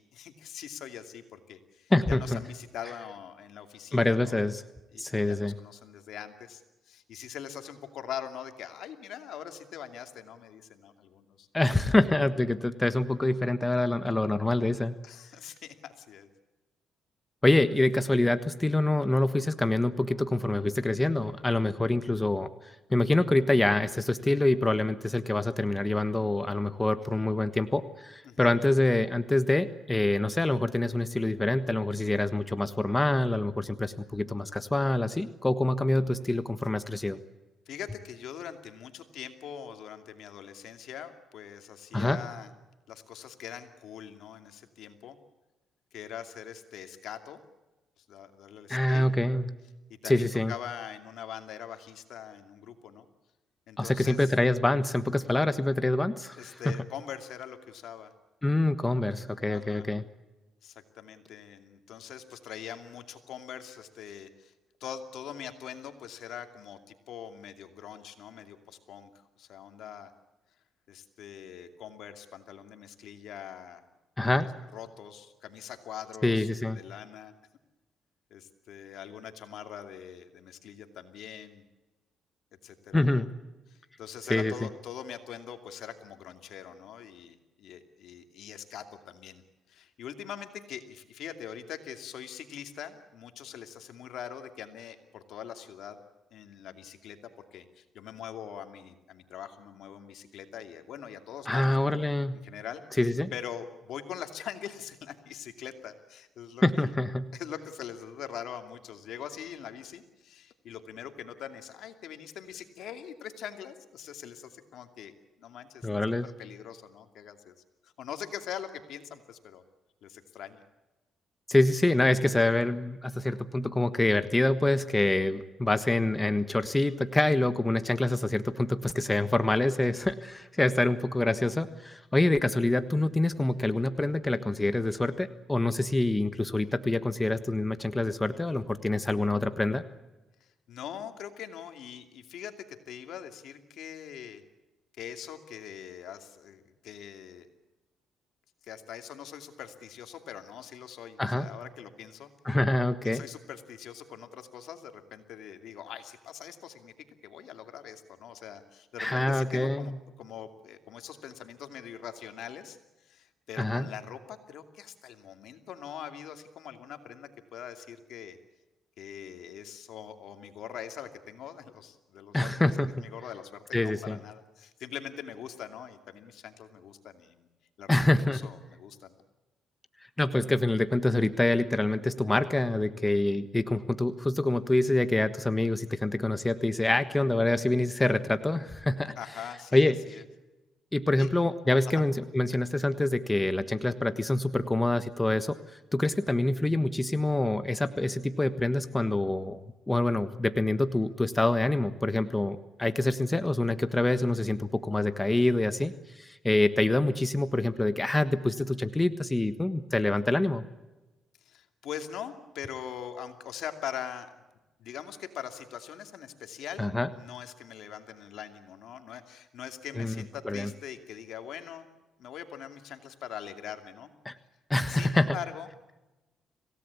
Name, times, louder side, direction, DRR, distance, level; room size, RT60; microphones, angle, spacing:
voice 1, 0.0-4.5 4.9-11.5 15.0-16.3 28.2-28.5 37.7-42.5 42.9-45.2 45.9-47.4 48.0-49.1 49.9-53.1 53.7-54.3 56.4-58.1 59.5-59.9 60.6-64.5 64.8-70.1 70.9-73.8 74.3-76.5 76.7-77.3 78.3-81.6 82.5-83.2 83.7-89.4 89.7-96.0 96.3-97.2 97.5-101.9 102.4-103.0 103.3-107.0 107.3-115.1 115.4-115.9 116.2-117.5 117.8-119.6 120.0-120.6 140.4-144.4 145.0-147.5 148.6-152.3 153.0-159.9 160.2-168.4 169.0-177.5 177.8-178.0 178.2-179.2 189.2-190.2 191.2-191.3 191.9-192.0 211.4-214.3 214.8-221.9 222.2-224.1 224.9-225.7, left 9 dB, 75° left, 7 dB, 2.6 m, -43 dB
voice 2, 1.9-2.4 3.9-4.6 5.0-5.5 11.5-15.0 17.4-37.2 41.9-42.2 48.7-49.5 50.0-50.5 53.8-56.8 58.4-60.0 74.2-74.5 76.2-76.8 82.9-83.3 84.3-84.5 101.5-102.4 103.0-103.3 106.6-107.3 115.8-116.3 121.5-139.8 151.2-151.5 152.4-153.2 159.0-160.0 163.6-163.8 172.3-172.9 173.7-174.2 177.9-178.5 180.2-189.1 189.7-189.9 190.9-195.6 195.9-199.6 199.9-210.6 216.8-217.1 220.0-220.1 220.4-220.7 224.2-224.3 224.7-225.4, left 2 dB, 15° left, 10 dB, 1.3 m, -26 dB
27.0 x 17.5 x 8.4 m, 1.1 s
cardioid pair, 90°, 0 cm